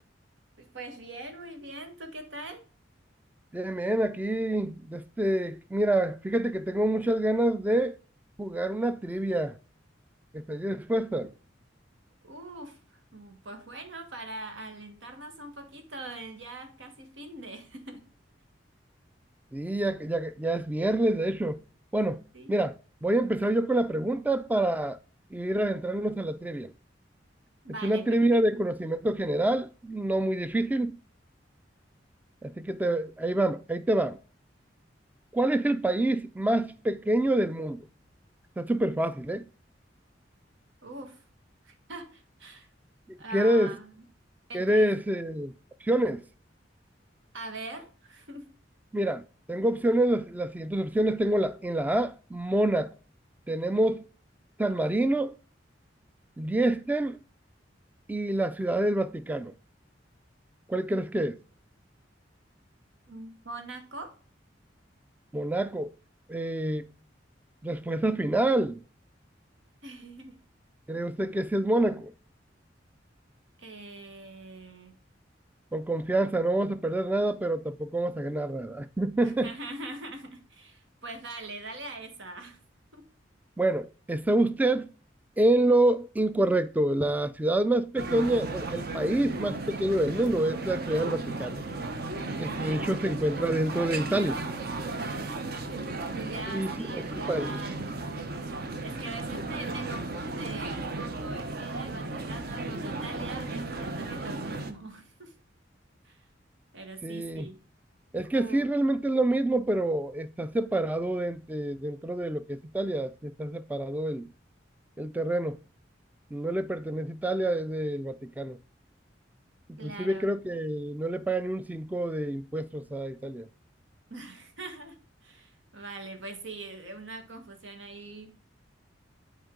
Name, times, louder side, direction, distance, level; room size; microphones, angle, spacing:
voice 1, 0.6-2.7 12.2-18.1 22.3-22.5 27.6-28.0 40.8-41.3 41.6-42.7 43.2-44.0 44.5-44.8 47.3-48.5 63.1-64.2 69.8-70.4 73.6-74.9 79.2-82.6 82.9-83.1 95.4-97.8 98.8-105.4 106.0-106.3 106.7-107.6 108.3-108.7 119.8-120.3 124.1-128.4, right 2 dB, 85° right, 1.5 m, -42 dB
voice 2, 3.5-8.0 8.4-9.5 10.3-11.3 19.5-21.6 21.9-22.2 22.5-25.0 25.3-26.7 27.8-31.0 32.4-34.2 35.3-37.8 38.6-39.4 43.1-43.8 44.5-45.5 45.8-46.2 48.9-49.2 49.5-52.9 53.5-54.1 54.6-55.3 56.4-57.2 58.1-59.5 60.7-61.4 65.3-65.9 66.3-66.9 67.6-68.8 70.9-72.1 75.7-79.5 83.6-84.9 85.4-91.6 92.4-94.4 96.5-97.0 97.3-97.6 107.0-107.5 108.1-114.3 115.0-115.6 116.3-118.6 119.7-123.5, right 1 dB, 10° right, 0.3 m, -27 dB
sound 1, 88.0-104.7, right 2 dB, 55° right, 0.8 m, -35 dB
7.9 x 4.4 x 3.7 m
head